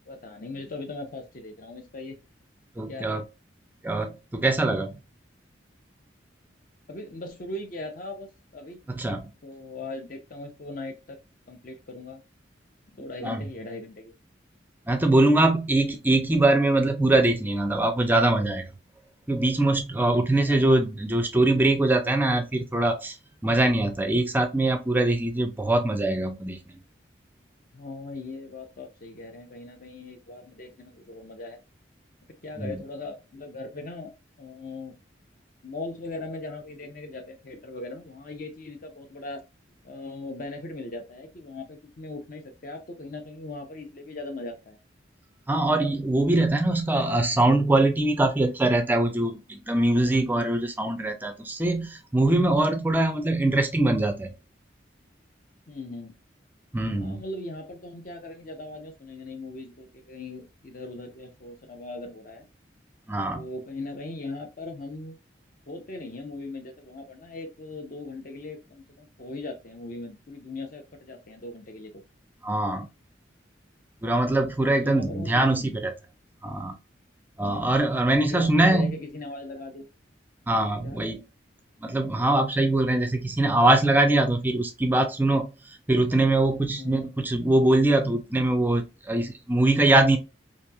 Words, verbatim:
पता नहीं, मुझे तो अभी तो मैं फर्स्ट ही देख रहा हूँ इसका ये। तो क्या क्या है? क्या तो कैसा लगा? अभी बस शुरू ही किया था बस अभी। अच्छा। तो आज देखता हूँ इसको, नाइट तक कंप्लीट करूँगा। दो ढाई घंटे हाँ, की है, ढाई घंटे की। मैं तो बोलूंगा आप एक एक ही बार में मतलब पूरा देख लेना, तब आपको ज्यादा मजा आएगा। क्योंकि बीच में उस- अ, उठने से जो जो स्टोरी ब्रेक हो जाता है ना यार, फिर थोड़ा मजा नहीं आता। एक साथ में आप पूरा देख लीजिए, बहुत मजा आएगा आपको देखने में। हाँ ये बात तो आप सही कह रहे हैं, कहीं ना कहीं एक बार में देखने में कुछ और मजा है। फिर क्या करें, हम्म। थोड़ा सा मतलब घर पे ना मॉल्स वगैरह में जहाँ कहीं देखने के जाते हैं, थिएटर वगैरह में, वहाँ ये चीज़ का बहुत बड़ा बेनिफिट मिल जाता है कि वहाँ पे बीच में उठ नहीं सकते आप, तो कहीं ना कहीं वहाँ पर इसलिए भी ज़्यादा मजा आता है। हाँ, और ये- वो भी रहता है ना उसका साउंड क्वालिटी भी काफी अच्छा रहता है, वो जो एकदम म्यूजिक और वो जो साउंड रहता है, तो उससे मूवी में और थोड़ा मतलब इंटरेस्टिंग बन जाता है। हम्म हम्म। हाँ हम्म। मतलब यहाँ पर तो हम क्या करेंगे, ज़्यादा आवाज़ में सुनेंगे नहीं मूवीज़ को, कि कहीं इधर उधर का शोर शराबा अगर हो रहा है, हाँ। तो कहीं ना कहीं यहाँ पर हम होते नहीं है मूवी में। जैसे वहाँ पर ना एक दो घंटे के लिए कम से कम खो ही जाते हैं मूवी में, पूरी दुनिया से कट जाते हैं दो घंटे के लिए तो। हाँ, पूरा मतलब पूरा एकदम वहाँ पर वो ध्यान उसी पे रहता है। हाँ। अ, हाँ, और, और मैंने इसका वो सुना ये है। है कि किसी ने आवाज़ लगा दी। हाँ क्या? वही, मतलब हाँ आप सही बोल रहे हैं, जैसे किसी ने आवाज लगा दिया तो फिर उसकी बात सुनो, फिर उतने में वो कुछ ने हम्म। कुछ वो बोल दिया तो उतने में वो मूवी का याद नहीं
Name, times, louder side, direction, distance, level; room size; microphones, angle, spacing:
voice 1, 0.1-2.2 2.9-3.2 6.9-8.8 9.4-11.2 11.5-12.2 12.9-14.1 20.5-20.7 27.7-31.6 32.4-34.1 34.4-35.0 35.6-39.4 39.8-44.8 55.7-56.1 57.0-62.5 63.3-65.2 65.7-71.9 74.6-75.8 77.4-77.7 78.2-79.9 80.8-81.0 86.8-87.2, left 2 dB, 45° left, 0.6 m, -39 dB
voice 2, 2.8-3.2 3.8-5.0 8.9-9.3 13.2-13.5 14.9-18.7 19.3-23.2 23.4-26.6 32.6-32.8 45.5-54.3 56.7-57.2 63.1-63.4 72.4-72.9 74.0-75.9 76.4-76.7 77.4-79.0 80.5-81.2 81.8-85.5 85.9-90.2, right 2 dB, 10° right, 0.4 m, -23 dB
2.9 x 2.6 x 2.2 m
head